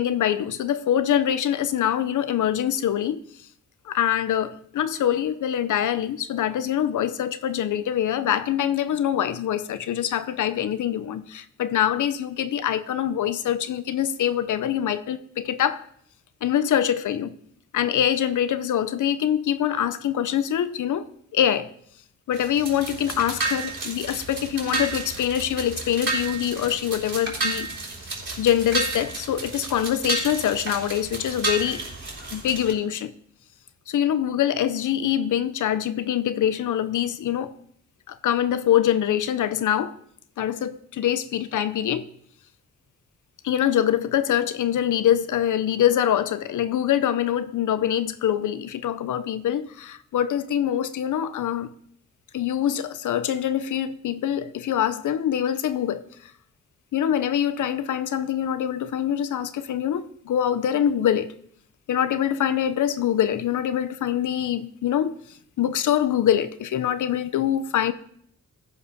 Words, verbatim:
in Baidu. So the fourth generation is now, you know, emerging slowly, and uh, not slowly, well, entirely. So that is, you know, voice search for generative A I. Back in time, there was no voice voice search. You just have to type anything you want. But nowadays, you get the icon of voice searching. You can just say whatever. You might will pick it up and will search it for you. And A I generative is also there. You can keep on asking questions to, you know, A I. Whatever you want, you can ask her the aspect. If you want her to explain it, she will explain it to you, he or she, whatever the gender is set. So it is conversational search nowadays, which is a very big evolution. So, you know, Google, S G E, Bing, ChatGPT integration, all of these, you know, come in the fourth generation, that is now. That is a today's period, time period. You know, geographical search engine leaders uh, leaders are also there. Like Google domino- dominates globally. If you talk about people, what is the most, you know, uh, used search engine? If you people, if you ask them, they will say Google. You know, whenever you're trying to find something you're not able to find, you just ask your friend, you know, go out there and Google it. You're not able to find the address, Google it. You're not able to find the, you know, bookstore, Google it. If you're not able to find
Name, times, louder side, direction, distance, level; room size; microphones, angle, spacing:
voice 1, 0.0-3.2 3.8-15.8 16.4-17.4 17.7-21.7 22.3-27.7 28.4-31.8 32.3-33.1 33.9-37.5 38.1-39.9 40.4-42.0 43.4-51.7 52.3-56.0 56.9-61.3 61.9-65.1 65.6-67.9, left 10 dB, 90° left, 0.7 m, -24 dB
sound 1, 22.3-32.7, right 3 dB, 40° right, 5.1 m, -31 dB
14.5 x 4.9 x 5.7 m
cardioid pair, 90°, 30 cm